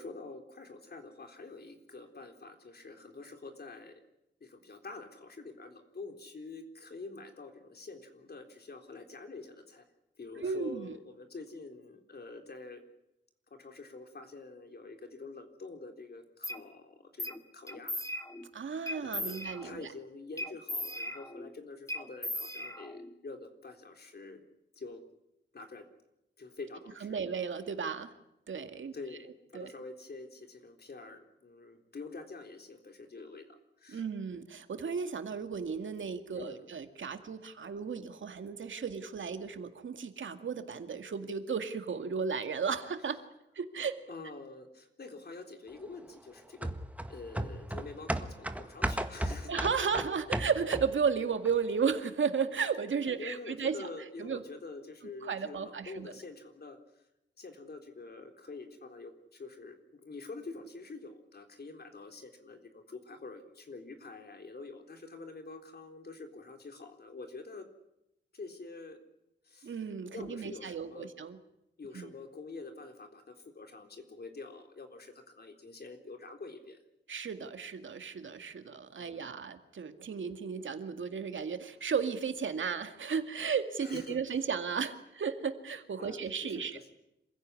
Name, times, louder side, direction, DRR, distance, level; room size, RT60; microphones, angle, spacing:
voice 1, 0.0-3.9 4.4-9.9 10.2-12.8 13.5-18.0 19.0-24.4 24.8-25.0 25.5-25.8 26.4-27.2 28.9-34.0 36.3-36.6 43.0-43.1 44.1-46.7 47.1-49.5 53.0-56.8 57.4-67.6 68.3-69.0 69.4-69.8 70.1-71.1 71.8-76.8 79.0-79.3 83.8-84.2 86.0-86.9, left 3 dB, 55° left, 5 dB, 3.8 m, -46 dB
voice 2, 10.4-10.9 18.5-19.9 27.0-28.1 28.5-29.0 29.5-29.7 33.9-43.2 43.6-44.0 49.5-53.9 54.2-54.4 55.2-56.1 69.6-71.4 71.9-72.1 77.1-86.8, right 6 dB, 80° right, 8 dB, 2.2 m, -34 dB
sound 1, 16.4-16.6 17.2-17.4 17.7-18.5 18.9-19.9 20.4-21.5 21.9-23.1, equal, 15° left, 1.8 m, -38 dB
sound 2, 46.6-51.1 51.4-51.5, right 1 dB, 5° right, 1.6 m, -35 dB
27.0 x 16.0 x 9.7 m, 0.86 s
wide cardioid pair, 95°, 20 cm